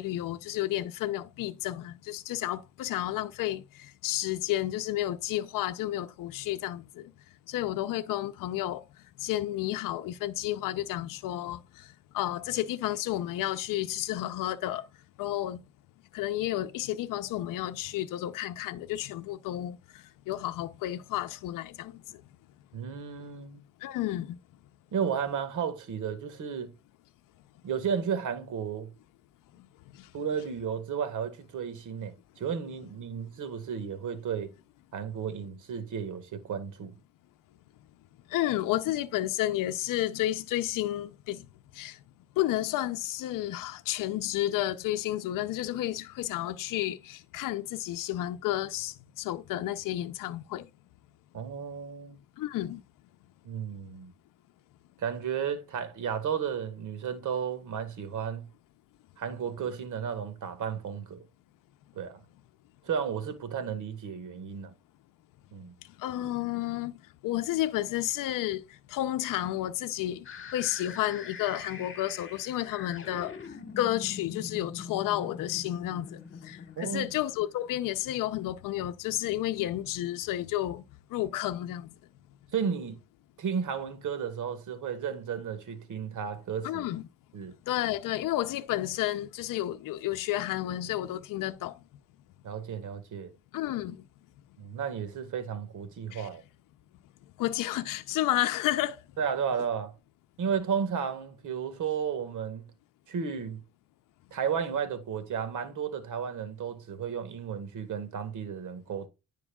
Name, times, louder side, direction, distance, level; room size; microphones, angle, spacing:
voice 1, 0.0-7.1 7.5-8.8 9.2-14.8 15.2-15.6 16.1-22.0 23.8-24.4 29.9-30.1 38.3-41.5 41.7-42.0 42.4-50.7 52.4-52.8 66.0-67.0 67.2-70.2 70.5-80.8 81.1-81.9 86.6-87.0 87.7-91.8 93.5-94.0 96.1-96.3 97.4-99.0, left 14 dB, 70° left, 0.6 m, -31 dB
voice 2, 22.7-23.6 24.9-26.7 27.6-28.9 30.1-34.5 34.9-36.9 51.3-52.2 53.5-54.1 55.0-58.5 59.2-61.3 62.0-62.2 62.8-64.7 65.5-65.7 76.8-77.1 82.5-83.0 83.4-86.8 87.3-87.5 92.4-93.3 94.6-96.4 99.2-99.9 100.4-102.7 103.1-103.6 104.3-109.1, right 7 dB, 65° right, 1.8 m, -33 dB
sound 1, 70.2-78.2, left 6 dB, 35° left, 1.4 m, -44 dB
10.0 x 4.6 x 2.3 m
supercardioid pair, 70°, 33 cm